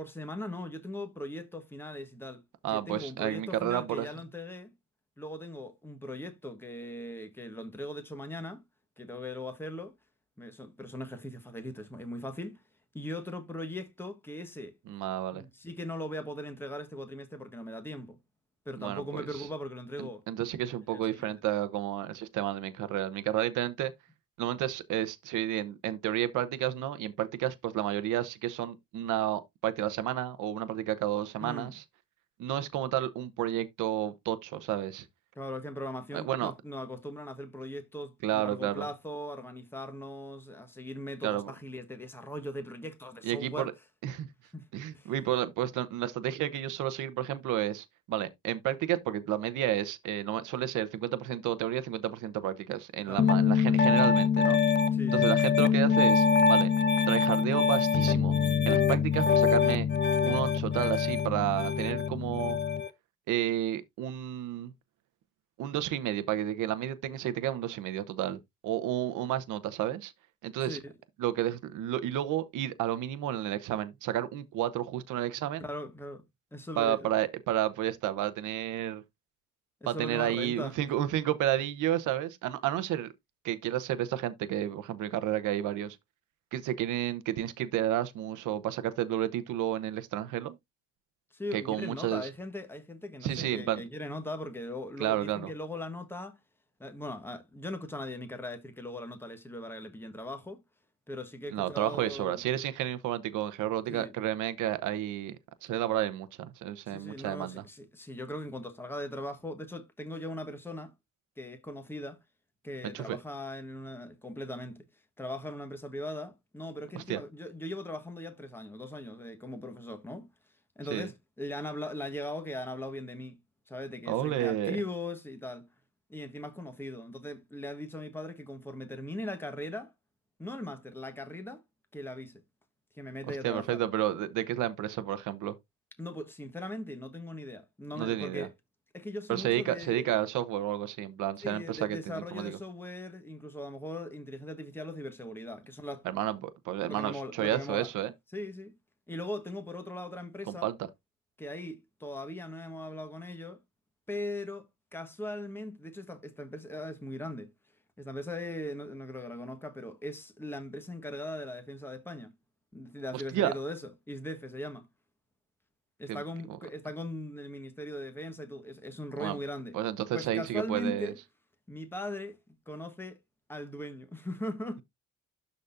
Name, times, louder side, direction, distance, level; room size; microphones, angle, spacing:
voice 1, 0.0-2.4 2.7-4.7 5.2-8.6 9.0-9.9 10.4-12.6 12.9-14.8 15.3-18.2 18.6-20.2 20.9-21.3 31.4-31.7 35.3-43.7 44.5-45.1 53.1-53.2 54.9-55.3 70.6-70.9 75.6-76.2 76.5-77.1 79.8-80.8 91.3-96.4 96.8-100.6 101.1-102.4 103.9-104.1 106.9-110.9 111.4-112.2 112.6-114.9 115.2-120.3 120.8-123.4 123.7-125.7 126.1-129.9 130.4-131.6 131.9-132.4 133.0-133.8 136.0-138.5 138.9-140.2 141.4-146.0 146.9-147.9 148.3-148.8 149.1-150.7 151.4-153.6 154.1-154.7 154.9-157.5 158.0-162.3 162.7-164.9 166.0-169.8 170.1-171.2 171.7-172.4 172.7-173.2 173.5-174.8, left 1 dB, 5° left, 1.3 m, -40 dB
voice 2, 2.6-4.1 14.9-15.4 18.8-19.5 20.0-23.9 24.4-31.8 32.4-35.1 36.1-36.5 38.2-38.9 41.2-41.5 43.2-43.7 44.0-44.3 44.7-54.6 55.1-56.7 57.1-58.3 58.6-59.9 60.2-62.6 63.3-64.7 65.6-70.1 70.4-70.8 71.2-75.6 76.8-79.0 79.8-83.1 83.4-86.0 86.5-90.6 91.5-92.3 93.2-93.8 95.0-95.5 101.5-105.4 105.6-107.6 112.9-113.2 116.9-117.2 120.9-121.1 124.1-124.8 133.4-135.5 138.0-138.5 139.3-142.6 146.0-148.1 150.5-150.8 163.1-163.5 166.1-166.2 166.5-166.6 169.2-169.4 169.7-171.1, right 12 dB, 90° right, 1.0 m, -31 dB
Piano, 53.2-62.9, left 6 dB, 35° left, 0.9 m, -24 dB
12.0 x 4.2 x 2.6 m
cardioid pair, 90°, 30 cm